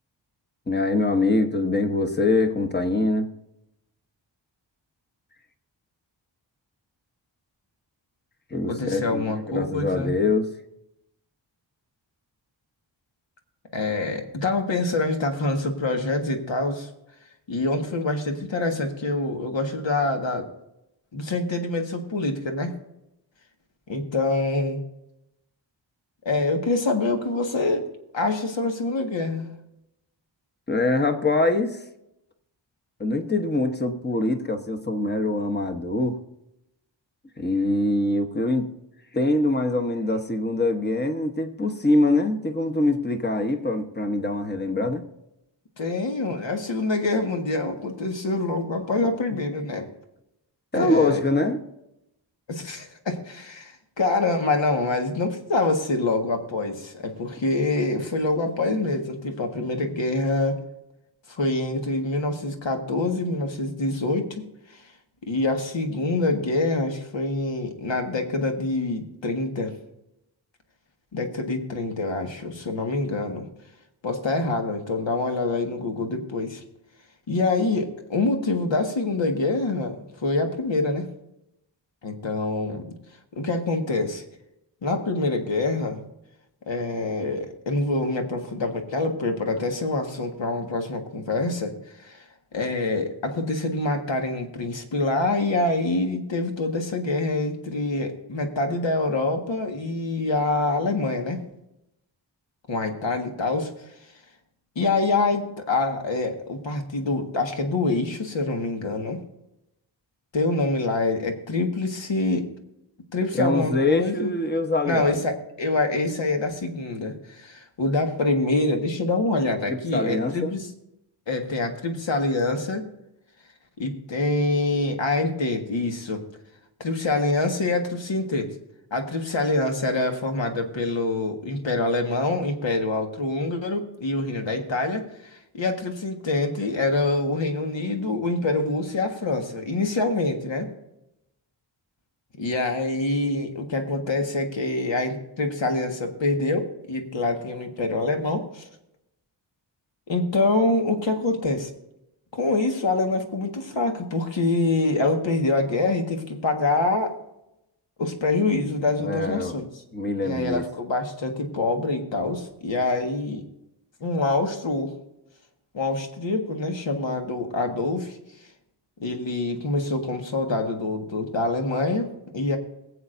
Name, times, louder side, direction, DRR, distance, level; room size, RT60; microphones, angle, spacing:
voice 1, 0.7-3.3 8.5-10.5 30.7-31.8 33.0-36.2 37.4-38.7 39.1-45.0 50.7-51.6 58.7-58.8 113.4-115.2 119.6-120.5 159.0-159.5 159.9-160.7, left 2 dB, 20° left, 6 dB, 1.1 m, -24 dB
voice 2, 8.7-10.1 13.7-16.9 17.5-20.5 21.1-22.7 23.9-24.8 26.2-27.9 28.1-29.5 45.8-49.9 50.7-51.2 52.5-60.6 61.3-64.4 64.7-64.8 65.2-69.7 71.1-73.4 74.0-76.6 77.3-81.1 82.0-82.9 83.3-84.2 84.8-86.0 86.7-91.7 92.0-92.2 92.5-101.4 102.7-103.7 104.7-109.2 110.3-112.5 113.1-114.3 114.9-120.7 121.3-122.9 123.8-126.3 126.8-128.5 128.9-140.7 142.4-148.7 150.1-151.7 152.3-157.2 158.0-159.7 160.2-163.5 164.0-164.9 165.7-168.2 169.0-172.6, left 2 dB, 70° left, 3 dB, 1.7 m, -25 dB
22.0 x 8.3 x 2.6 m, 0.86 s
wide cardioid pair, 115°, 46 cm